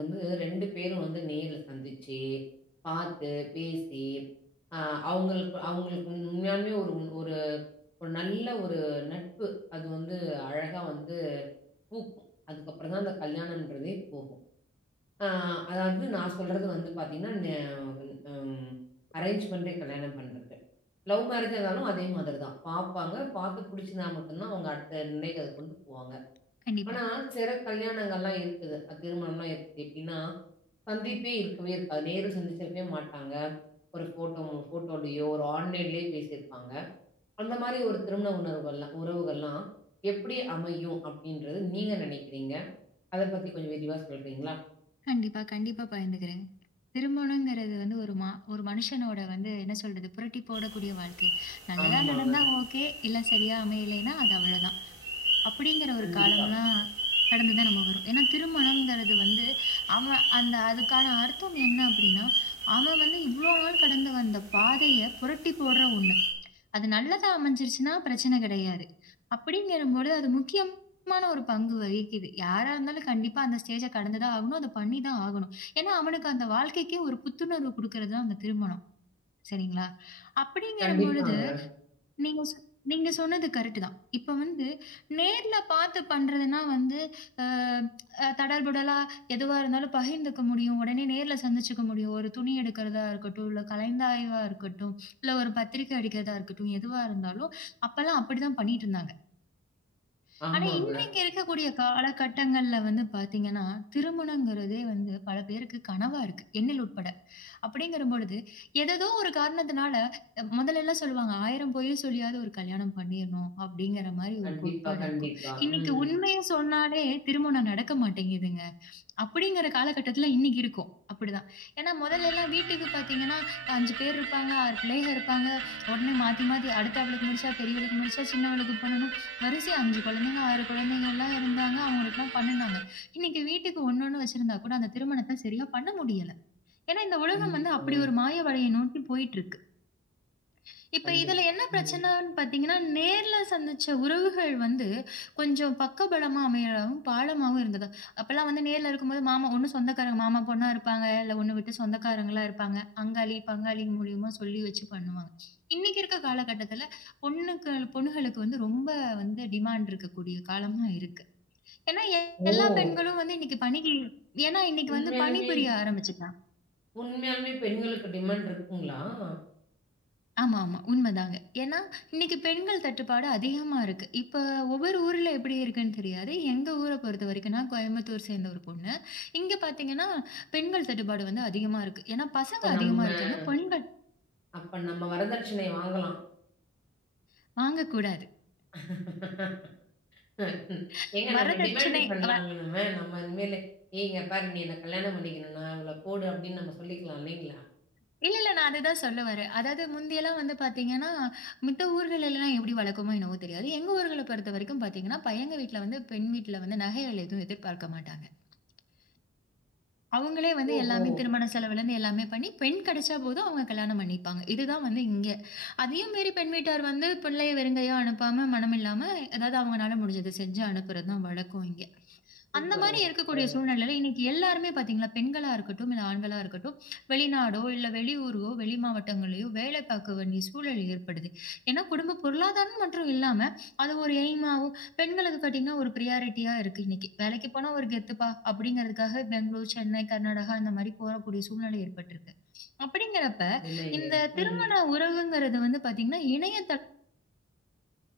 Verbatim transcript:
வந்து ரெண்டு பேரும் வந்து நேர்ல சந்திச்சு, பார்த்து, பேசி, அ அவங்களுக்கு அவங்களுக்கு உண்மையாலுமே ஒரு ஒரு ஒரு நல்ல ஒரு நட்பு அது வந்து அழகா வந்து பூக்கும். அதுக்கப்புறம் தான் அந்த கல்யாணம்ன்றதே போகும். ஆ அதாவது நான் சொல்றது வந்து பார்த்தீங்கன்னா, ந ம் அரேஞ்ச் பண்ணி கல்யாணம் பண்றது. லவ் மேரேஜா இருந்தாலும் அதே மாதிரி தான். பார்ப்பாங்க, பார்த்து பிடிச்சிருந்தா மட்டும் தான் அவங்க அடுத்த நிலைக்கு அத கொண்டு போவாங்க. கண்டிப்பா. ஆனா, சில கல்யாணங்கள்லாம் இருக்குது. அ திருமணம்லாம் இருக்குது. எப்படின்னா, சந்திப்பே இருக்கவே இருக்காது. நேரில் சந்திச்சிருக்கவே மாட்டாங்க. ஒரு ஃபோட்டோ ஃபோட்டோலயோ, ஒரு ஆன்லைன்லயே பேசியிருப்பாங்க. அந்த மாரி ஒரு திருமண உணர்வுகள்லாம் உறவுகள்லாம் எப்படி அமையும் அப்படின்றது நீங்க நினைக்கிறீங்க? அத பத்தி கொஞ்சம் விரிவா சொல்றீங்களா? கண்டிப்பா, கண்டிப்பா பகிர்ந்துக்கிறேன். திருமணங்கிறது வந்து ஒரு மா ஒரு மனுஷனோட வந்து என்ன சொல்றது? புரட்டி போடக்கூடிய வாழ்க்கை. நல்லதா ஆமாங்க. நடந்தா ஓகே. இல்ல சரியா அமையலைன்னா அது அவ்வளோதான். அப்படிங்கிற ஒரு கண்டிப்பா. காலம்லாம் கடந்து தான் நம்ம வரோம். ஏன்னா திருமணம்ங்கிறது வந்து அவன் அந்த அதுக்கான அர்த்தம் என்ன அப்படின்னா, அவன் வந்து இவ்ளோ நாள் கடந்து வந்த பாதைய புரட்டி போடுற ஒண்ணு. அது நல்லதா அமைஞ்சிருச்சுன்னா பிரச்சனை கிடையாது. அப்படிங்கிறபொழுது அது முக்கியமான ஒரு பங்கு வகிக்குது. யாரா இருந்தாலும் கண்டிப்பா அந்த ஸ்டேஜ கடந்து தான் ஆகணும். அத பண்ணி தான் ஆகணும். ஏன்னா அவனுக்கு அந்த வாழ்க்கைக்கே ஒரு புத்துணர்வு குடுக்குறது தான் அந்த திருமணம். சரிங்களா? அப்படிங்கிற பொழுது கண்டிப்பாங்க. நீங்க சொ நீங்க சொன்னது கரெக்ட் தான். இப்ப வந்து நேர்ல பார்த்து பண்றதுன்னா வந்து அ அ தடர்புடலா எதுவா இருந்தாலும் பகிர்ந்துக்க முடியும். உடனே நேர்ல சந்திச்சுக்க முடியும். ஒரு துணி எடுக்கிறதா இருக்கட்டும், இல்ல கலந்தாய்வா இருக்கட்டும், இல்ல ஒரு பத்திரிக்கை அடிக்கிறதா இருக்கட்டும், எதுவா இருந்தாலும் அப்பல்லாம் அப்படிதான் பண்ணிட்டு இருந்தாங்க. ஆனா ஆமாங்க. இன்னைக்கு இருக்கக்கூடிய காலகட்டங்கள்ல வந்து பார்த்தீங்கன்னா, திருமணங்கிறதே வந்து பல பேருக்கு கனவா இருக்கு. என்னில் உட்பட. அப்படிங்கிற பொழுது, ஏதேதோ ஒரு காரணத்தினால அ முதல்லலாம் சொல்லுவாங்க, "ஆயிரம் பொய் சொல்லியாவது ஒரு கல்யாணம் பண்ணிறணும்." அப்படிங்கிற மாரி ஒரு கண்டிப்பா, கோட்பாடு இருக்கும். கண்டிப்பா. இன்னைக்கு ம். உண்மைய சொன்னாலே திருமணம் நடக்க மாட்டேங்குதுங்க. அப்படிங்கிற காலகட்டத்தில இன்னைக்கு இருக்கோம். அப்படிதான். ஏன்னா முதல்லலாம் வீட்டுக்கு பார்த்தீங்கன்னா, ஐந்து பேர் இருப்பாங்க, ஆறு பிள்ளைக இருப்பாங்க. உடனே மாத்தி மாத்தி அடுத்தவளுக்கு முடிச்சா, பெரியவளுக்கு முடிச்சா, சின்னவளுக்கு பண்ணணும். வரிசையா ஐந்து குழந்தைங்க, ஆறு குழந்தைங்கலாம் இருந்தாங்க. அவங்களுக்குலாம் பண்ணுனாங்க. இன்னைக்கு வீட்டுக்கு ஒண்ணு ஒண்ணு வச்சிருந்தா கூட அந்த திருமணத்த சரியா பண்ண முடியல. ஏன்னா இந்த உலகம் வந்து அப்படி கண்டிப்பாங்க. ஒரு மாய வலைய நோக்கி போயிட்டு இருக்கு. இப்ப இதுல கண்டிப்பா. என்ன ம். பிரச்சனைன்னு பார்த்தீங்கன்னா, நேர்ல சந்திச்ச உறவுகள் வந்து கொஞ்சம் பக்கபலமா அமையவும், பாலமாவும் இருந்தது. அப்பலாம் வந்து நேர்ல இருக்கும்போது மாமா ஒண்ணு சொந்தக்காரங்க மாமா பொண்ணா இருப்பாங்க. இல்ல ஒண்ணு விட்டு சொந்தக்காரங்களா இருப்பாங்க. அங்காளி, பங்காளி மூலியமா சொல்லி வச்சு பண்ணுவாங்க. இன்னைக்கு இருக்க காலகட்டத்துல பொண்ணுக்கு பொண்ணுகளுக்கு வந்து ரொம்ப வந்து டிமாண்ட் இருக்கக்கூடிய காலமா இருக்கு. ஏன்னா எ ஓ! எல்லா பெண்களும் வந்து இன்னைக்கு பணிக்கு ஏன்னா இன்னைக்கு வந்து உண்மையாலுமே பணிபுரிய ஆரம்பிச்சுட்டாங்க. உண்மையாலுமே பெண்களுக்கு டிமாண்ட் இருக்குங்களா? ஆமா, ஆமா. உண்மதாங்க. ஏன்னா, இன்னைக்கு பெண்கள் தட்டுப்பாடு அதிகமா இருக்கு. இப்ப ஒவ்வொரு ஊர்ல எப்படி இருக்குன்னு தெரியாது. எங்க ஊர பொறுத்தவரைக்கும் நான் கோயம்புத்தூர் சேர்ந்த ஒரு பொண்ணு. இங்க பார்த்தீங்கன்னா, பெண்கள் தட்டுப்பாடு வந்து அதிகமா இருக்கு. ஏன்னா, பசங்க அப்ப அதிகமா நம்ம இருக்காங்க. பெண்கள் அப்ப நம்ம வரதட்சணை வாங்கலாம். வாங்கக்கூடாது. ஏங்க நம்ம டிமாண்ட் வரதட்சணை வ பண்ணலாங்க நம்ம. நம்ம இனிமேலு "ஏய் இங்க பாரு நீ என்ன கல்யாணம் பண்ணிக்கணும்னா, இவ்வளோ போடு" அப்படின்னு நம்ம சொல்லிக்கலாம் இல்லைங்களா? இல்ல, இல்ல. நான் அதுதான் சொல்ல வரேன். அதாவது முந்தியெல்லாம் வந்து பார்த்தீங்கன்னா, மித்த ஊர்கள்லாம் எப்படி வழக்கமோ என்னவோ தெரியாது. எங்க ஊர்கள பொறுத்தவரைக்கும் பார்த்தீங்கன்னா, பையங்க வீட்ல வந்து பெண் வீட்ல வந்து நகைகள் எதுவும் எதிர்பார்க்க மாட்டாங்க. அவங்களே வந்து ஓஹோ! எல்லாமே திருமண செலவுலேருந்து எல்லாமே பண்ணி, பெண் கிடைச்சா போதும் அவங்க கல்யாணம் பண்ணிப்பாங்க. இதுதான் வந்து இங்க. அதையும் மீறி பெண் வீட்டார் வந்து பிள்ளைய வெறுங்கையா அனுப்பாம, மனம் இல்லாம ஏதாவது அவங்கனால முடிஞ்சத செஞ்சு அனுப்புறது தான் வழக்கம் இங்க. அந்த மாரி சூப்பருங்க, இருக்கக்கூடிய சூப்பருங்க. சூழ்நிலையில இன்னைக்கு எல்லாருமே பார்த்தீங்களா, பெண்களா இருக்கட்டும், இல்ல ஆண்களா இருக்கட்டும், வெளிநாடோ, இல்ல வெளியூரோ, வெளி மாவட்டங்கள்லயோ வேலை பார்க்க வேண்டிய சூழல் ஏற்படுது. ஏன்னா, குடும்ப பொருளாதாரம் மற்றும் இல்லாம, அது ஒரு எய்மாவும் பெண்களுக்கு பார்த்தீங்கன்னா, ஒரு பிரியாரிட்டியா இருக்கு இன்னைக்கு. வேலைக்கு போனா ஒரு கெத்துப்பா அப்படிங்கிறதுக்காக பெங்களூர், சென்னை, கர்நாடகா இந்த மாரி போறக்கூடிய சூழ்நிலை ஏற்பட்டிருக்கு. அப்படிங்கிறப்ப, அருமைங்க. இந்த ம். திருமண உறவுங்கிறது வந்து பார்த்தீங்கன்னா, இணையதள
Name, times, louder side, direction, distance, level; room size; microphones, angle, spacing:
voice 1, 0.0-2.4 2.8-4.2 4.7-7.6 8.0-11.5 11.9-12.0 12.5-14.2 15.2-18.8 19.1-20.4 21.1-26.2 26.9-30.3 30.9-33.5 33.9-36.9 37.4-39.6 40.0-42.7 43.1-44.6 51.8-52.4 56.0-56.5 80.8-81.6 100.4-101.0 114.4-116.1 137.3-138.0 141.0-141.3 141.7-142.0 162.4-162.9 164.9-165.7 166.9-169.4 182.6-183.5 184.5-186.2 188.7-189.5 190.4-190.8 191.1-193.6 193.9-197.6 210.7-211.2 222.5-223.0 223.3-223.6 243.6-244.6, equal, 10° left, 2.3 m, -34 dB
voice 2, 26.7-27.0 45.1-46.5 46.9-54.7 55.4-56.9 57.3-66.2 66.7-68.9 69.3-78.8 79.4-81.5 82.2-82.5 82.8-99.1 100.5-120.9 121.2-136.3 136.9-139.5 140.7-161.1 161.7-166.3 170.4-183.9 187.6-188.3 190.9-192.4 198.2-208.3 210.1-221.9 222.5-242.2 242.5-246.8, left 4 dB, 45° left, 0.6 m, -30 dB
sound 1, 50.5-50.7 51.2-51.5 51.8-64.1 64.5-65.3 65.6-66.3, right 1 dB, 20° right, 5.0 m, -27 dB
sound 2, 122.1-132.8, right 7 dB, 70° right, 0.9 m, -37 dB
13.5 x 6.4 x 7.4 m
head